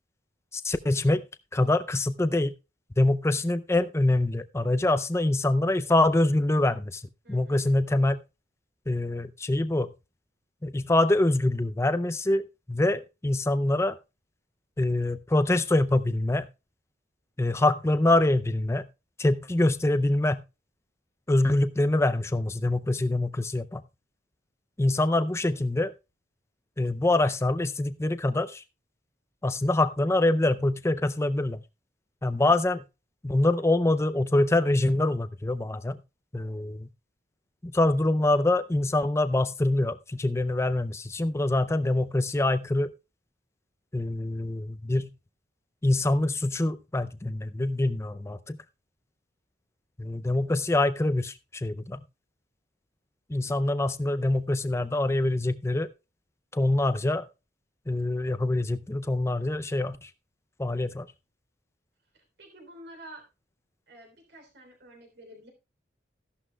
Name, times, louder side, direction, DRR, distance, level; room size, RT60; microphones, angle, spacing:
voice 1, 0.5-1.2 1.5-2.5 3.0-7.0 7.3-8.2 8.9-9.9 10.6-14.0 14.8-16.5 17.4-18.9 19.2-20.4 21.3-23.8 24.8-25.9 26.8-28.6 29.4-31.6 32.2-32.8 33.2-36.0 36.3-36.9 37.6-42.9 43.9-45.1 45.8-48.6 50.0-52.0 53.3-55.9 56.5-57.3 57.9-60.1 60.6-61.1, left 2 dB, 15° left, 12 dB, 0.4 m, -25 dB
voice 2, 7.2-7.8 53.4-53.9 62.1-63.2 63.9-65.5, right 1 dB, 60° right, 3 dB, 3.4 m, -50 dB
14.5 x 11.0 x 2.3 m, 0.27 s
head